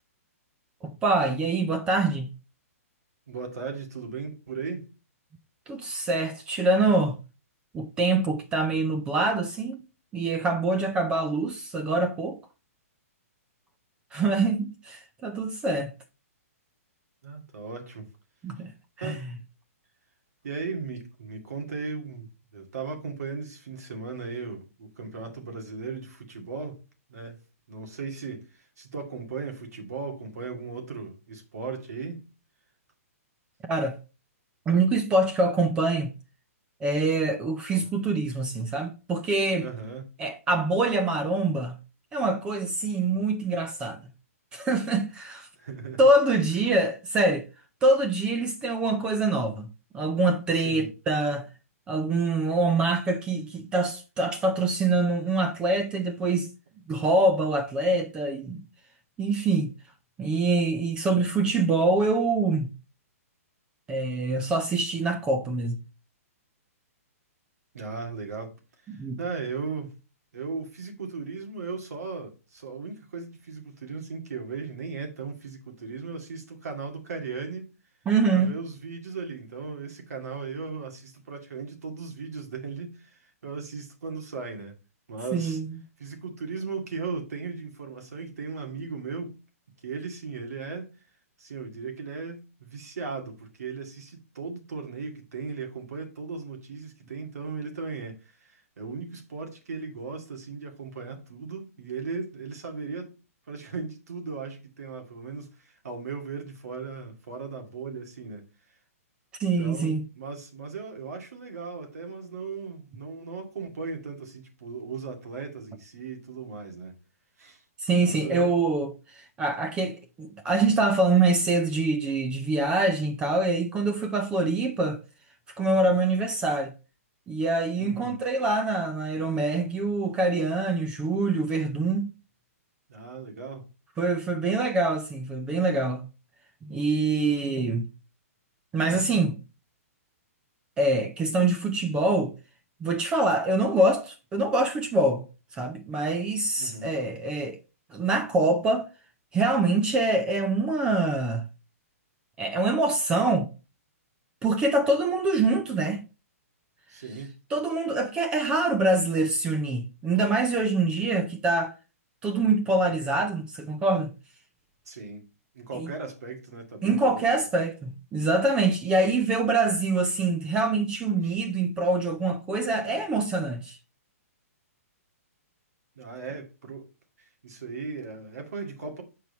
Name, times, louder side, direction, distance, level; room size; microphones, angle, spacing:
voice 1, 0.8-2.3 5.7-7.2 7.7-9.8 10.1-12.4 14.1-15.9 18.4-18.7 19.0-19.3 33.7-34.0 34.7-36.1 36.8-39.7 40.2-41.8 42.1-44.0 44.5-45.5 46.0-47.4 47.8-49.7 49.9-51.5 51.9-56.5 56.9-58.6 59.2-59.7 60.2-62.7 63.9-65.8 68.9-69.2 78.1-78.5 85.3-85.7 109.4-110.0 117.8-118.9 119.4-125.0 125.6-126.7 127.3-132.1 134.0-136.0 136.6-137.8 138.7-139.4 140.8-142.3 142.8-145.3 145.6-147.6 147.9-148.9 149.3-151.5 152.4-153.5 154.4-156.0 157.5-161.7 162.2-164.1 165.8-165.9 166.8-173.8, right 2 dB, 10° right, 0.5 m, -25 dB
voice 2, 3.3-4.9 17.2-18.1 19.0-19.2 20.4-26.8 27.1-27.4 27.7-28.5 28.8-32.2 39.6-40.1 45.6-46.1 50.5-50.9 67.7-68.5 69.2-69.9 70.3-77.7 78.3-84.7 85.1-85.6 86.0-89.4 89.8-90.9 91.4-103.1 103.5-108.4 109.6-116.9 117.4-117.6 118.0-118.6 127.8-128.2 132.9-133.6 146.6-146.9 156.9-157.3 164.9-165.2 165.5-167.5 176.0-176.9 177.4-179.0, right 4 dB, 80° right, 2.2 m, -37 dB
6.9 x 4.6 x 4.1 m
hypercardioid pair, 160°, 8 cm